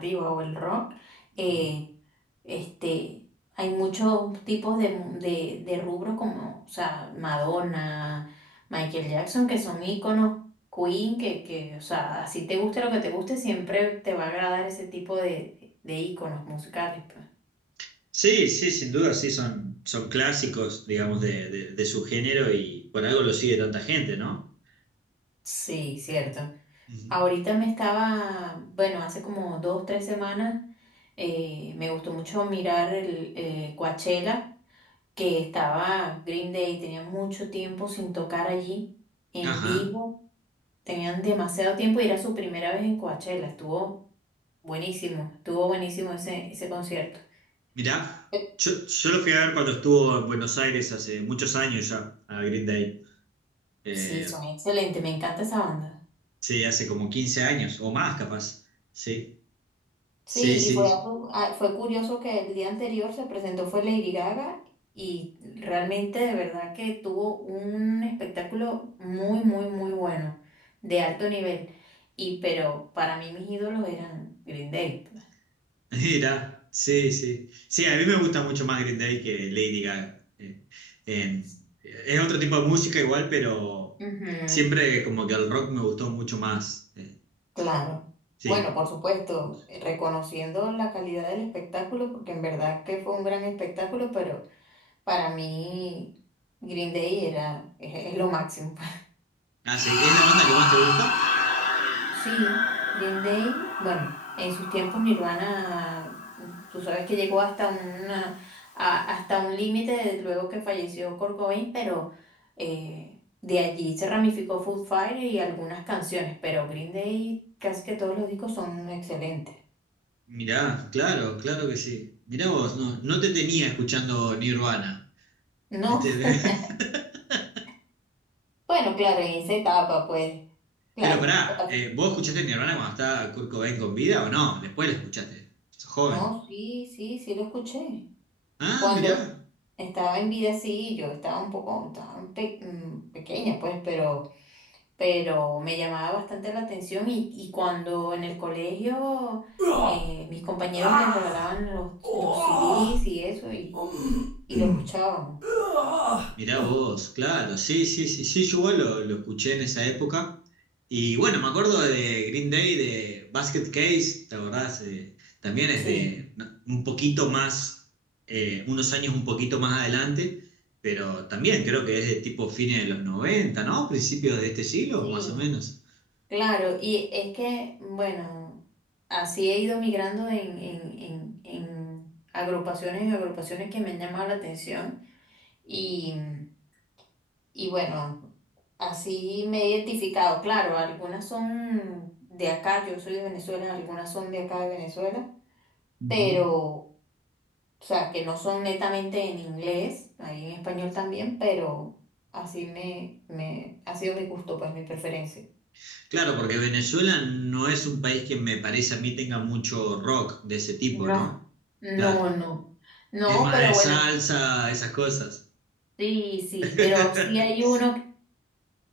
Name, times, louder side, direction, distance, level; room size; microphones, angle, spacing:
voice 1, 0.0-1.8 2.4-3.1 3.6-10.3 10.8-15.5 15.8-17.2 25.5-26.5 27.1-30.6 31.2-34.4 35.2-38.8 39.3-40.1 40.9-43.9 44.6-47.1 48.3-48.4 53.9-55.9 60.3-64.5 65.0-70.3 70.8-75.0 84.0-84.7 87.6-88.0 88.4-94.4 95.1-96.1 96.6-99.0 102.1-102.6 102.9-104.1 104.4-112.1 112.6-113.1 113.4-119.4 125.7-126.6 128.7-130.4 131.0-131.2 131.6-131.7 136.0-138.0 138.8-139.2 139.8-144.7 145.0-149.4 149.8-153.7 154.5-155.4 165.8-166.1 175.0-175.4 176.3-178.5 179.1-182.1 182.3-184.9 185.7-186.4 187.5-188.1 188.8-192.0 192.3-195.2 196.1-196.8 197.8-201.9 202.3-205.3 210.9-211.3 211.8-212.6 212.9-214.0 216.0-218.0, left 1 dB, ahead, 0.9 m, -28 dB
voice 2, 18.1-24.4 26.9-27.1 39.4-39.8 47.8-48.2 48.6-53.0 53.9-54.3 56.4-58.5 59.0-59.3 60.3-60.9 75.9-80.1 80.4-83.9 84.5-87.1 88.4-88.6 99.6-101.2 120.3-125.0 125.9-127.5 131.0-135.4 135.8-136.3 138.6-139.3 156.4-160.3 160.9-165.1 165.4-167.8 168.3-170.4 170.8-175.7 196.0-196.4 205.8-211.3 212.0-212.2 213.3-215.4 216.6-217.3, right 4 dB, 75° right, 0.3 m, -26 dB
sound 1, 99.7-106.3, left 3 dB, 45° left, 0.4 m, -25 dB
sound 2, 149.6-150.1 150.7-153.1 153.7-154.8 155.4-156.3 156.6-156.7, right 1 dB, 50° right, 1.0 m, -25 dB
2.2 x 2.1 x 2.8 m
head